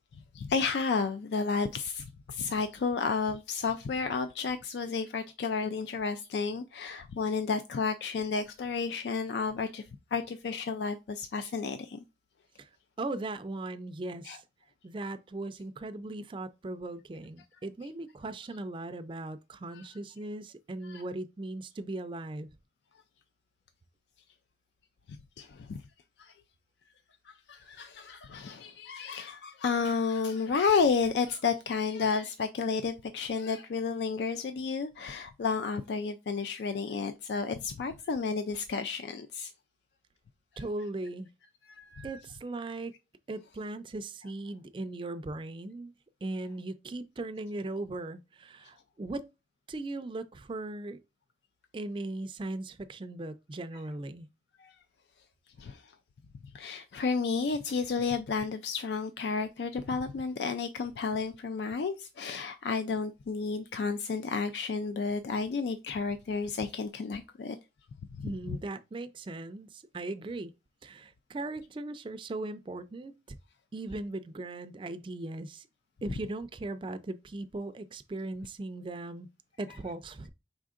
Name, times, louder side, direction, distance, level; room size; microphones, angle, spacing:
voice 1, 0.3-9.8 10.1-12.0 14.2-14.4 19.7-19.8 20.9-21.0 25.1-25.8 26.2-26.3 27.3-39.5 41.7-42.2 54.6-54.8 55.6-55.8 56.5-67.6, left 5 dB, 70° left, 0.3 m, -32 dB
voice 2, 13.0-14.4 14.8-22.5 40.6-41.3 42.0-42.9 43.3-45.9 46.2-49.3 49.7-51.0 51.7-54.3 68.2-70.5 70.8-73.4 73.7-75.7 76.0-79.3 79.6-80.3, right 2 dB, 30° right, 0.3 m, -38 dB
5.0 x 3.7 x 2.4 m
head